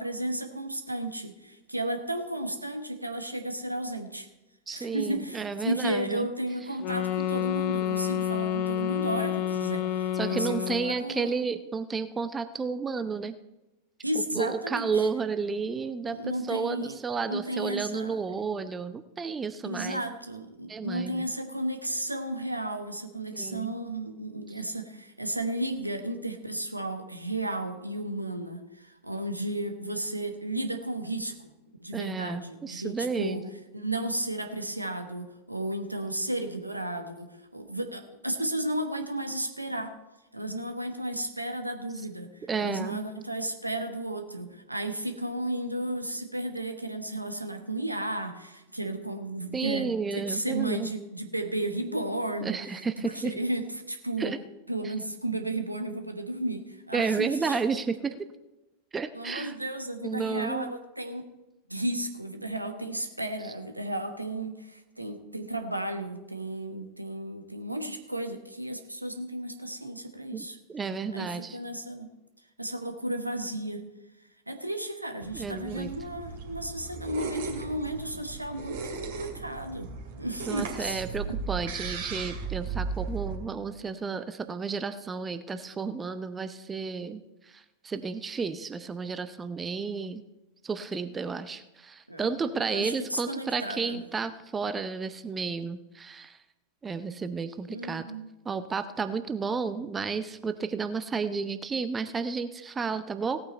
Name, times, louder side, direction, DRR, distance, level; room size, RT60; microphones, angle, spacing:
voice 1, 0.0-4.3 4.7-11.3 14.0-15.1 16.1-18.2 19.6-31.5 31.8-33.4 33.7-39.9 40.3-42.3 42.6-54.3 54.7-57.6 59.1-61.3 61.7-70.6 71.1-72.1 72.6-73.8 74.5-79.9 80.2-81.3 92.1-92.4 92.7-94.0 97.7-98.3, right 1 dB, 85° right, 7 dB, 1.2 m, -33 dB
voice 2, 4.7-6.3 10.1-13.3 14.1-20.0 20.7-21.2 23.4-23.7 31.9-33.4 42.5-43.0 49.5-50.9 52.4-53.3 54.2-54.4 56.9-58.1 58.9-59.5 60.0-60.7 70.3-71.6 75.3-75.9 80.5-90.2 90.6-96.4 96.8-98.1 98.5-103.4, right 5 dB, 15° right, 11 dB, 0.6 m, -32 dB
sound 1, 6.8-11.0, left 10 dB, 40° left, 0.8 m, -29 dB
sound 2, 75.2-83.4, right 5 dB, 55° right, 2.4 m, -36 dB
17.0 x 8.8 x 4.3 m, 1.0 s
figure-of-eight pair, 90°, 0 cm